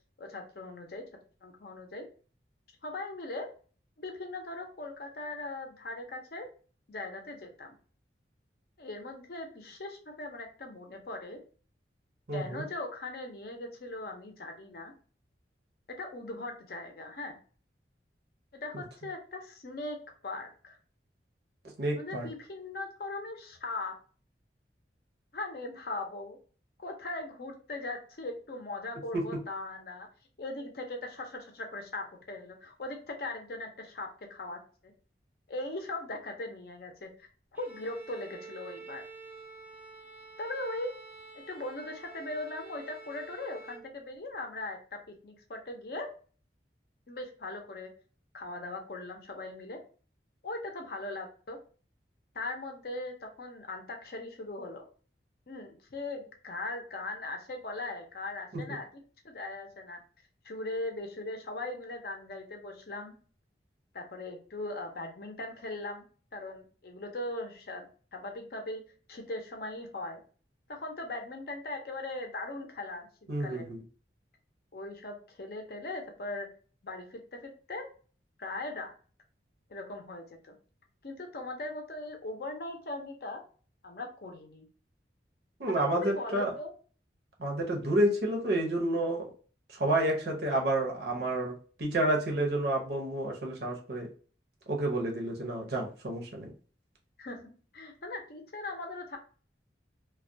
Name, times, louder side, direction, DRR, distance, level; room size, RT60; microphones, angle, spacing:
voice 1, 0.2-1.0 1.4-2.1 2.8-3.5 4.0-6.5 6.9-7.8 8.8-11.4 12.3-14.9 15.9-17.4 18.5-20.8 22.0-23.9 25.3-26.4 26.8-30.1 30.4-34.9 35.5-39.0 40.4-40.9 41.3-46.1 47.1-47.9 48.3-49.8 50.4-51.6 52.3-54.8 55.5-58.9 59.2-60.0 60.4-63.2 63.9-66.0 66.3-68.8 69.1-70.2 70.7-73.1 73.4-73.7 74.7-76.5 76.8-77.9 78.4-78.9 79.7-80.5 81.0-83.4 83.8-84.6 85.7-86.7 91.1-91.3 95.5-95.7 97.2-99.2, left 2 dB, 55° left, 3 dB, 0.6 m, -39 dB
voice 2, 12.3-12.7 21.8-22.3 29.1-29.2 73.3-73.8 85.6-86.5 87.4-89.3 89.7-91.5 91.8-94.1 94.7-96.5, right 1 dB, 60° right, 0 dB, 0.7 m, -29 dB
Bowed string instrument, 37.5-43.9, right 3 dB, 10° right, 0.4 m, -48 dB
2.3 x 2.2 x 2.6 m, 0.40 s
head